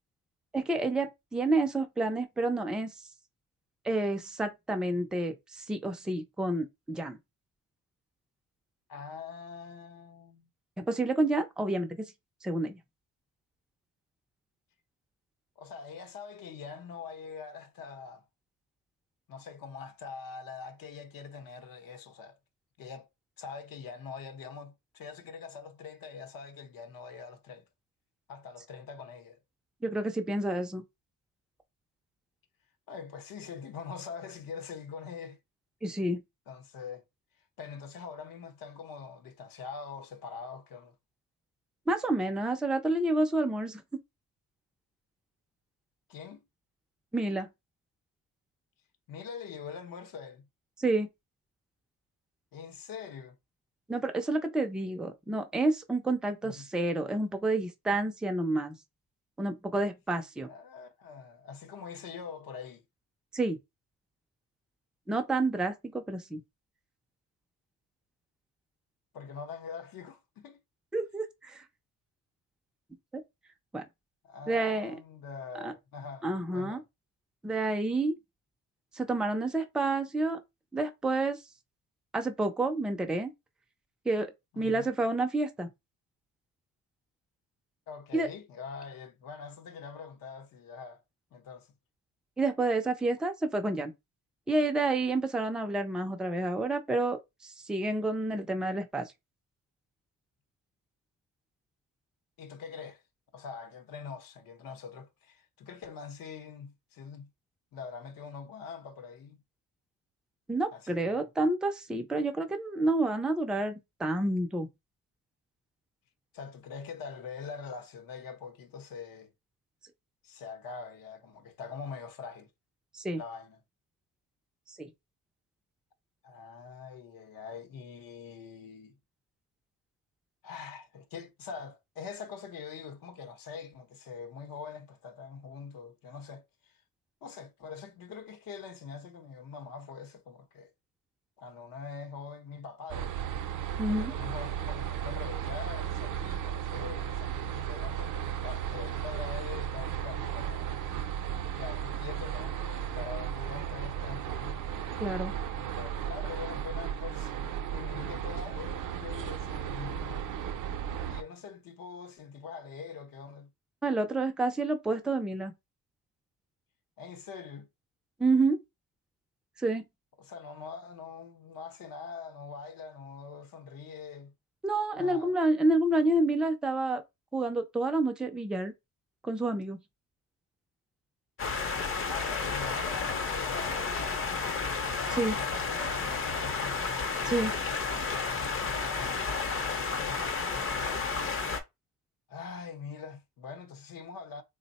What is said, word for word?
Es que ella tiene esos planes, pero no es eh, exactamente sí o sí con Jan. Ah, ¿Es posible con Jan? Obviamente que sí, según ella. o sea, ella sabe que ya no va a llegar hasta, no sé, como hasta la edad que ella quiere tener eso, o sea, que ella sabe que ya no vaya, digamos, si ella se quiere casar a los treinta, ella sabe que ya no va a llegar a los treinta, hasta los treinta con ella. Yo creo que sí piensa eso. Ay, pues sí, si el tipo no sabe si quiere seguir con ella, Y sí, entonces, pero entonces ahora mismo están como distanciados, separados, ¿qué onda? más o menos. Hace rato le llevó su almuerzo. ¿Quién? Mila. Mila le llevó el almuerzo a él. Sí. ¿En serio? No, pero eso es lo que te digo. No es un contacto Ujú. cero, es un poco de distancia nomás. Un poco de espacio. Ah, así como hice yo por ahí. Sí. No tan drástico, pero sí. Porque no tan gráfico. Bueno. De, a- Anda. Ajá, ajá. cuenta. De ahí se tomaron ese espacio. Después, hace poco me enteré que Mila Ujú. se fue a una fiesta. Ok. Y, de- Ay, bueno, eso te quería preguntar si ya. Entonces. y después de esa fiesta se fue con Jan. Y ahí de ahí empezaron a hablar más otra vez ahora, pero siguen con el tema del espacio. ¿Y tú qué crees? O sea, aquí entre nos, aquí entre nosotros. ¿Tú crees que el man sí, sí le habrá metido unos guampas por ahí? No creo Así. tanto así, pero yo creo que no van a durar tanto. O sea, ¿tú crees que tal vez la relación de aquí a poquito se, Sí, se acabe ya? Como que está como medio frágil la sí, vaina. sí. Ay, ay, ay. Y. ah, Es que, o sea, es esa cosa que yo digo, es como que no sé, como que se ven muy jóvenes pues estar tan juntos, yo no sé. No sé, por eso yo creo que es que la enseñanza que me dio mi mamá fue eso, como que cuando uno es joven, mi papá de hecho, Ujú. cuando uno es joven, como que hay que aprovechar y salir, conocer y salir de fiestera, porque ahorita ya es, ya es grande, ya, ya es viejo ya, ya uno está es tranquilo. Claro. Pero claro, ella apenas pues cumplió veinte años y yo dije sí. Y yo no sé el tipo, si el tipo es alegre o qué onda. El otro es casi el opuesto de Mila. En serio. Ujú, sí. O sea, no, no, no, no hace nada, no baila, no sonríe, No, en el nada. cumpleaños, en el cumpleaños de Mila estaba jugando toda la noche billar con sus amigos. Ah, pero el cumpleaños era, era de ella. Sí, sí. Ay, mira. Bueno, entonces seguimos hablando.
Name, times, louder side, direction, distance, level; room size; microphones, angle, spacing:
voice 1, 0.5-2.9 3.8-7.2 10.8-11.9 12.4-12.8 29.8-30.8 35.8-36.2 41.9-43.8 47.1-47.5 50.8-51.1 53.9-58.7 59.4-60.5 63.3-63.6 65.1-66.4 70.9-71.6 73.7-73.8 74.5-74.9 75.6-75.7 76.2-76.8 77.4-78.2 78.9-80.4 80.7-81.4 82.1-83.3 84.1-85.7 88.1-88.3 92.4-93.9 94.5-99.1 110.5-114.7 122.9-123.2 124.8-124.9 143.8-144.1 155.0-155.3 163.8-165.5 168.2-168.6 169.6-169.8 174.6-177.0 177.3-178.7 179.2-179.8 185.1-185.3 187.3-187.5, right 2 dB, ahead, 0.3 m, -29 dB
voice 2, 8.9-10.5 15.6-18.2 19.3-22.4 22.8-23.1 23.4-27.6 28.3-29.4 32.9-35.4 36.5-37.0 37.6-41.0 46.1-46.4 49.1-50.5 52.5-53.4 56.4-56.7 60.5-62.8 69.1-70.6 74.2-76.9 84.5-84.9 87.9-91.0 91.3-91.7 102.4-103.0 103.3-107.3 107.7-109.4 110.7-111.3 116.3-119.3 120.2-122.5 123.2-123.6 126.2-129.0 130.4-136.8 137.2-140.7 141.4-143.3 143.9-150.7 151.6-154.6 155.6-157.3 157.7-160.3 161.1-163.5 167.0-167.7 170.2-174.3 175.0-175.4 182.0-184.3 185.2-186.9 188.7-191.1 192.3-194.4, left 6 dB, 70° left, 0.8 m, -43 dB
sound 1, 142.9-161.2, right 9 dB, 60° right, 0.5 m, -35 dB
sound 2, 181.4-191.6, left 4 dB, 40° left, 0.6 m, -31 dB
3.4 x 2.1 x 4.0 m
cardioid pair, 175°, 35 cm